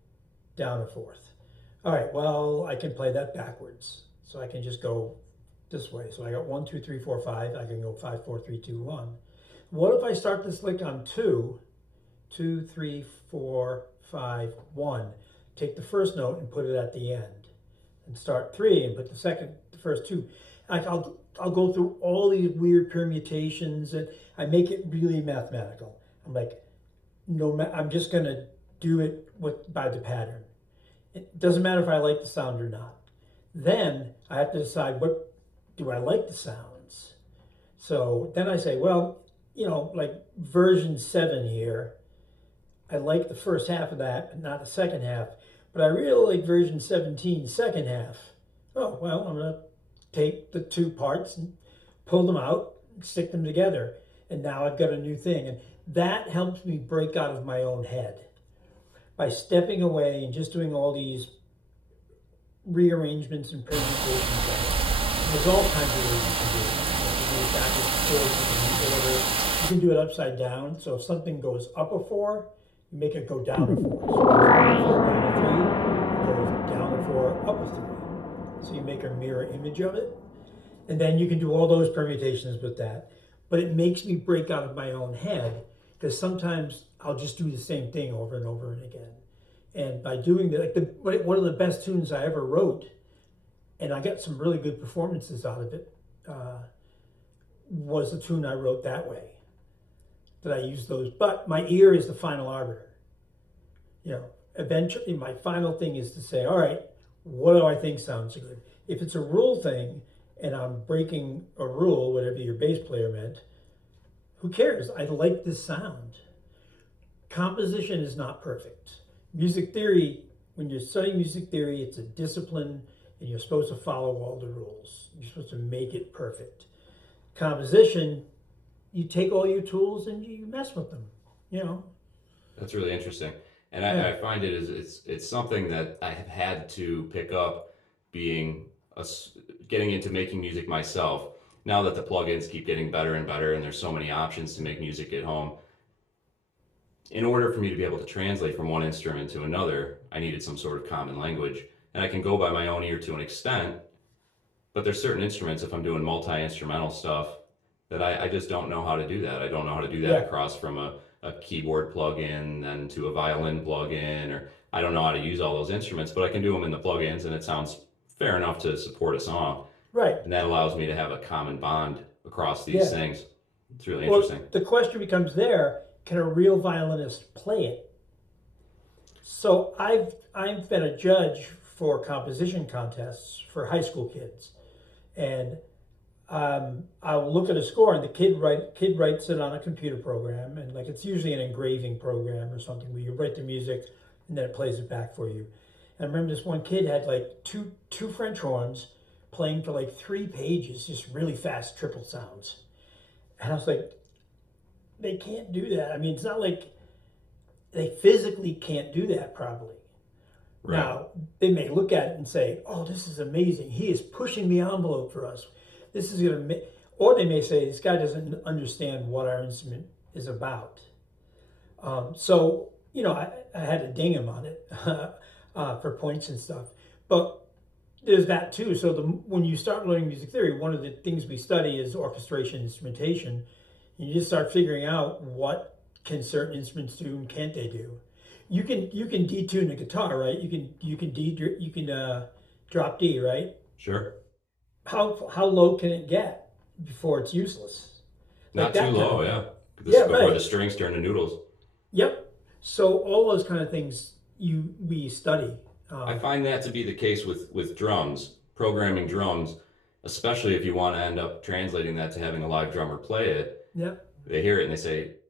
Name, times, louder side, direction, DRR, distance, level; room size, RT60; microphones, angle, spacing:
voice 1, 0.6-1.2 1.8-4.0 4.3-5.1 5.7-9.1 9.4-11.6 12.3-15.1 15.6-17.3 18.1-25.9 26.2-26.5 27.3-28.4 28.8-30.4 31.1-32.9 33.5-35.2 35.8-37.1 37.8-39.1 39.6-41.9 42.9-48.3 48.7-49.6 50.1-51.5 52.1-53.9 54.3-58.3 59.2-61.3 62.6-64.7 65.0-72.5 72.9-75.7 76.1-78.0 78.6-80.1 80.9-83.0 83.5-85.6 86.0-89.2 89.7-92.9 93.8-95.8 96.2-96.7 97.7-99.3 100.4-102.8 104.0-104.3 104.5-106.8 107.2-108.6 108.9-110.0 110.4-113.3 114.4-116.2 117.3-119.0 119.3-120.2 120.6-122.8 123.2-126.5 127.4-128.2 128.9-131.1 131.5-131.9 133.9-134.1 160.0-160.3 169.9-170.2 172.7-172.9 174.1-175.8 176.1-177.8 179.2-184.5 185.2-185.6 186.3-193.8 194.3-195.5 196.0-198.9 199.3-202.6 203.4-203.9 205.0-206.7 207.7-209.8 210.6-216.7 217.0-219.9 220.1-220.9 221.8-222.7 222.9-227.3 228.0-233.4 234.0-235.6 236.0-238.0 238.2-242.3 242.7-243.5 244.9-246.4 246.8-248.0 248.6-249.2 249.8-250.3 251.9-252.2 252.6-254.1 254.4-255.6 255.9-256.2 263.7-264.0, left 1 dB, 15° left, 2 dB, 3.9 m, -27 dB
sound 1, 63.7-69.7, right 4 dB, 50° right, 1.7 m, -26 dB
sound 2, 73.5-79.5 79.9-80.0, left 4 dB, 45° left, 1.1 m, -23 dB
voice 2, 132.6-133.3 133.7-137.5 138.1-138.6 139.0-139.3 139.7-141.2 141.7-145.5 147.1-151.6 151.9-153.7 154.7-157.3 157.9-160.9 161.2-164.4 164.7-167.7 168.2-169.6 170.3-172.0 172.3-173.1 173.8-174.4 210.6-210.9 243.8-244.0 248.5-249.4 249.8-249.9 250.2-251.3 256.1-258.3 258.6-259.5 260.0-263.5 264.2-265.1, left 3 dB, 70° left, -2 dB, 3.7 m, -28 dB
20.5 x 8.6 x 3.4 m, 0.41 s
supercardioid pair, 45°, 12 cm